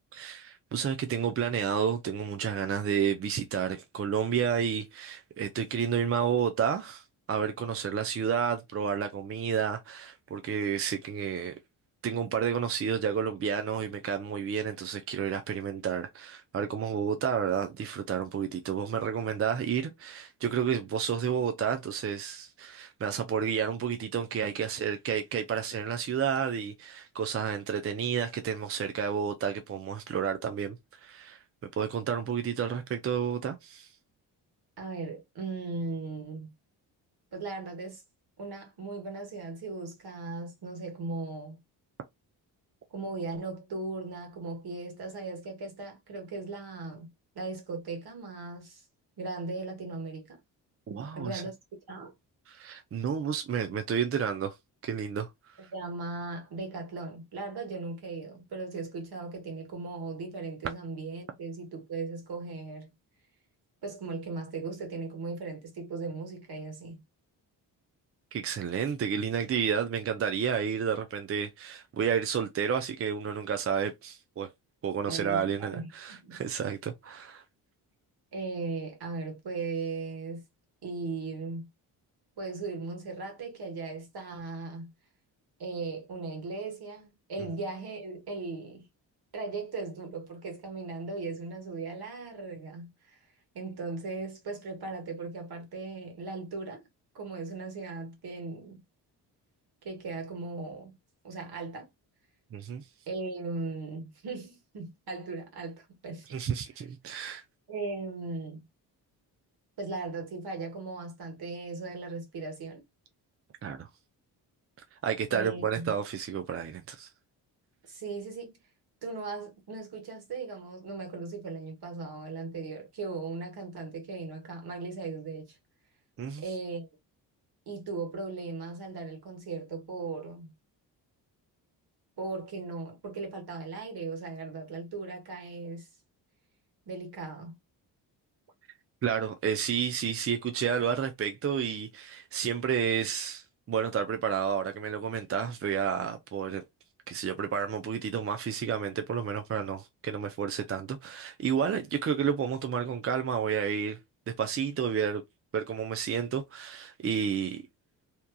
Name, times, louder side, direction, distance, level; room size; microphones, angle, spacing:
voice 1, 0.1-11.5 12.0-31.4 31.8-33.9 50.9-51.4 52.5-54.5 54.8-55.3 55.6-55.7 68.3-74.5 74.8-77.4 102.5-102.8 106.3-107.4 113.6-113.9 115.0-117.1 126.2-126.4 139.0-146.6 147.1-154.0 154.4-155.2 155.5-157.6, right 7 dB, 35° right, 0.5 m, -31 dB
voice 2, 34.8-36.5 37.3-38.0 38.4-41.6 42.9-48.8 49.2-50.4 51.1-51.5 51.9-52.1 55.7-62.9 63.8-67.0 75.0-76.4 78.3-80.4 80.8-81.7 82.4-84.9 85.6-88.9 89.3-93.2 93.5-96.9 97.1-98.8 99.8-101.0 101.2-101.9 103.1-106.3 106.7-106.9 107.7-108.7 109.8-112.8 115.3-115.9 117.9-118.6 119.0-125.6 126.4-126.9 127.7-130.5 132.2-135.9 136.9-137.6, right 3 dB, 60° right, 1.4 m, -38 dB
2.9 x 2.3 x 2.2 m
cardioid pair, 70°, 42 cm